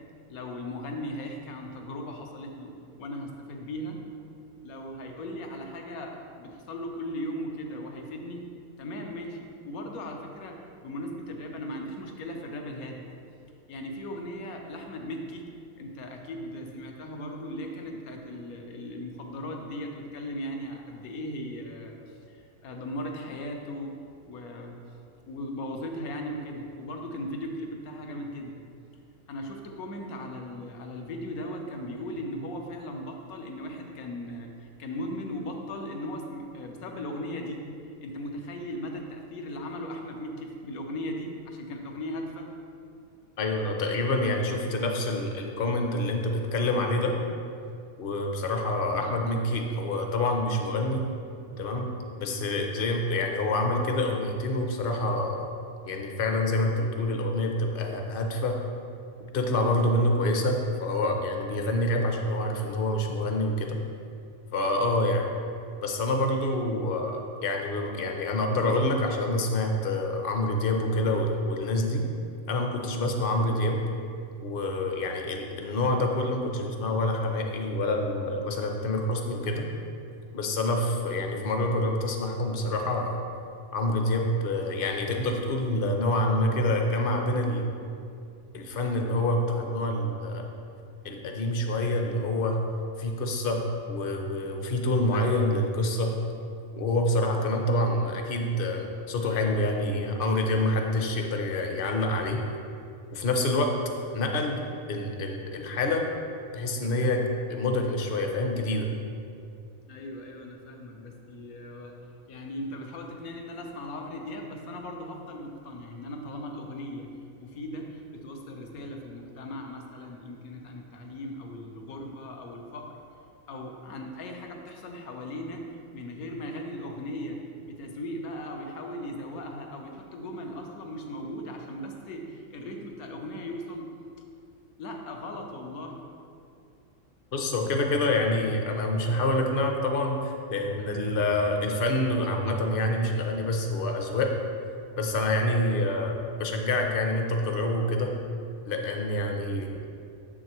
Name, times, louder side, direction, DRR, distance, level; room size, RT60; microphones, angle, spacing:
voice 1, 0.3-4.0 4.6-8.4 8.8-9.4 9.6-13.1 13.7-15.4 15.8-22.0 22.3-23.9 24.2-24.8 25.2-28.7 29.3-37.6 38.0-42.5 52.2-52.4 109.9-112.0 112.3-117.1 117.4-123.0 123.5-127.4 127.6-133.9 134.8-136.0, left 1 dB, 85° left, 2 dB, 1.2 m, -38 dB
voice 2, 43.4-47.2 48.0-51.0 51.6-51.9 52.2-55.5 55.8-58.6 59.3-63.8 64.5-65.3 65.8-72.1 72.5-73.8 74.4-79.7 80.3-83.2 83.7-87.6 88.5-90.5 91.0-92.6 93.0-96.2 96.7-102.4 103.1-103.7 104.1-104.6 104.9-106.0 106.5-107.2 107.5-108.9 137.3-144.4 145.0-148.1 148.6-149.8, left 1 dB, 50° left, 3 dB, 0.7 m, -27 dB
7.3 x 6.5 x 3.0 m, 2.5 s
omnidirectional pair, 1.5 m